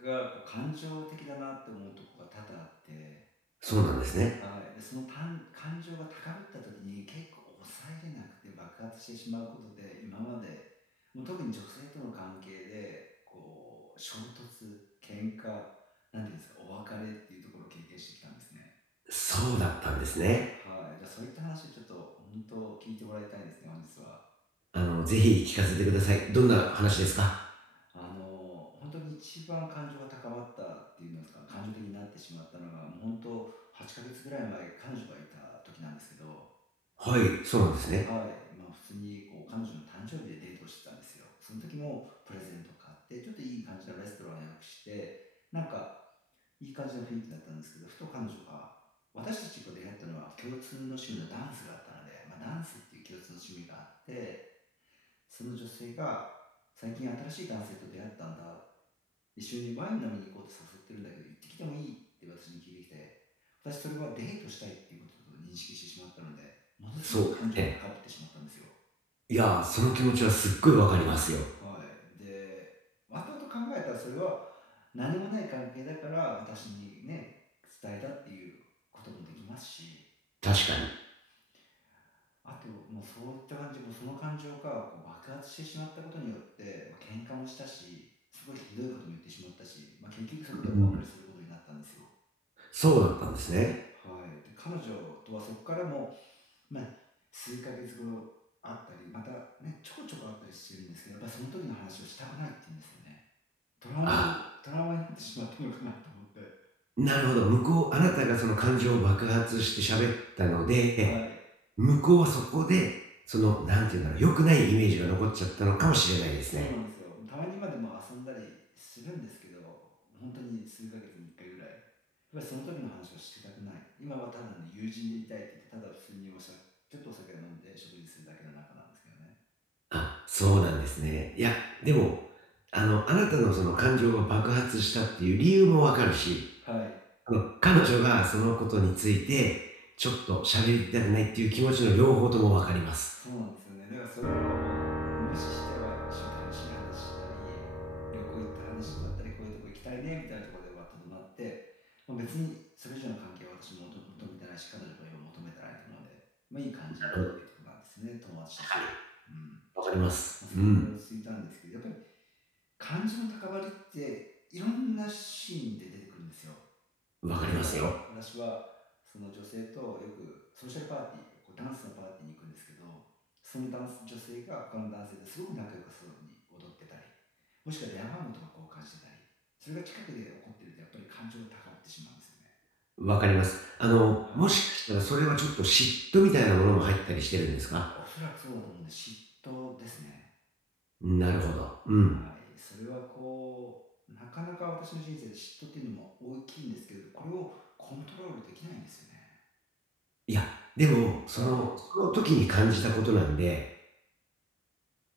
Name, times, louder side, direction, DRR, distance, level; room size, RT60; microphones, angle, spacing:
voice 1, 0.0-3.2 4.4-10.6 11.1-13.0 13.3-15.6 16.1-18.7 20.5-24.2 27.7-36.4 37.8-45.1 45.5-45.8 46.6-48.6 49.1-54.3 54.9-55.0 55.3-56.2 56.8-58.6 59.4-62.0 62.2-63.1 63.6-66.5 66.8-68.7 71.5-72.7 73.1-77.4 77.7-78.6 78.9-80.0 80.5-80.6 81.5-81.6 81.9-82.1 82.4-88.1 88.3-92.1 93.9-96.9 97.3-98.2 98.6-103.2 103.8-106.5 111.0-111.4 116.5-119.8 120.1-121.8 122.3-126.6 126.9-129.3 136.6-137.0 143.1-144.8 145.1-147.6 148.1-151.5 151.8-156.2 156.5-157.1 157.6-158.9 159.3-159.6 160.4-161.9 162.8-164.2 164.5-166.6 167.5-168.7 169.0-173.0 173.4-177.1 177.6-179.2 179.6-182.3 184.3-184.5 187.9-189.1 189.4-190.2 191.9-193.7 194.1-199.3 201.3-201.7, left 1 dB, 40° left, -2 dB, 0.5 m, -42 dB
voice 2, 3.6-4.3 19.1-20.4 24.7-27.3 37.0-38.0 67.0-67.3 67.6-67.7 69.3-71.4 80.4-80.9 90.7-90.9 92.7-93.7 104.1-104.3 107.0-110.1 110.4-111.1 111.8-112.9 113.3-116.7 129.9-131.5 131.8-132.1 132.7-136.4 137.3-139.5 140.0-143.1 157.1-157.3 158.6-158.9 159.8-160.8 167.2-167.9 183.0-185.9 186.1-187.8 191.0-192.2 200.3-200.4 200.8-203.6, right 2 dB, 40° right, 0 dB, 0.3 m, -26 dB
sound 1, 144.2-150.1, equal, 85° left, 0.7 m, -36 dB
2.2 x 2.0 x 3.3 m, 0.77 s
head